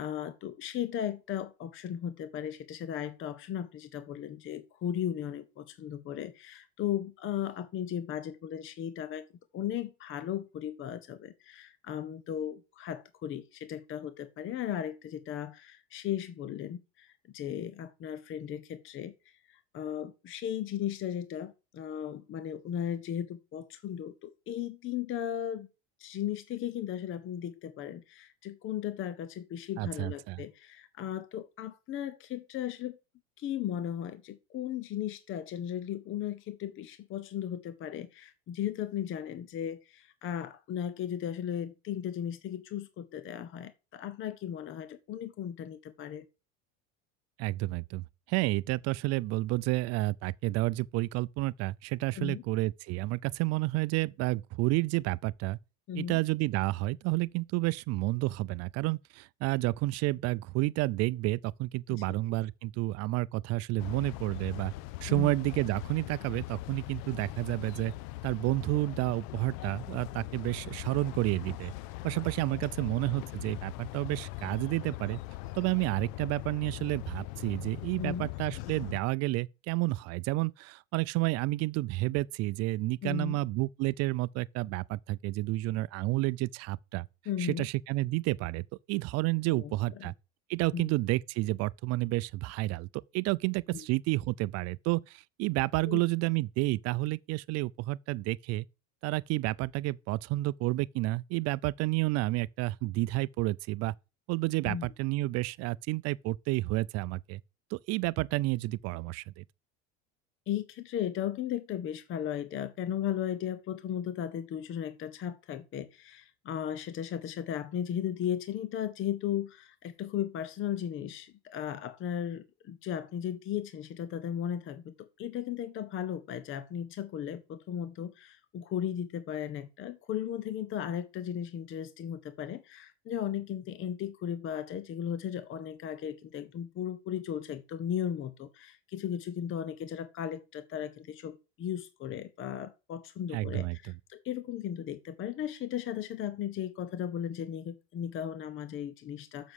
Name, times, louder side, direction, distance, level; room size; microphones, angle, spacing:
voice 1, 0.0-9.3 9.5-25.7 26.0-33.0 33.4-46.2 52.2-52.4 55.9-56.2 61.9-62.2 65.1-65.3 72.8-72.9 78.0-78.3 83.0-83.4 87.3-87.7 89.5-89.7 90.0-90.1 90.7-90.9 93.7-93.8 95.9-96.0 104.6-104.9 110.5-149.5, left 10 dB, 40° left, 0.8 m, -36 dB
voice 2, 29.8-30.4 47.4-55.6 55.9-64.7 65.0-67.9 68.2-71.7 72.0-75.2 75.5-87.1 87.4-90.1 90.5-92.9 93.1-98.6 99.0-103.9 104.3-107.4 107.7-109.4 143.3-143.9, right 19 dB, 50° right, 0.5 m, -30 dB
sound 1, 63.8-79.0, left 18 dB, 65° left, 0.5 m, -41 dB
7.3 x 6.1 x 6.3 m
supercardioid pair, 130°, 33 cm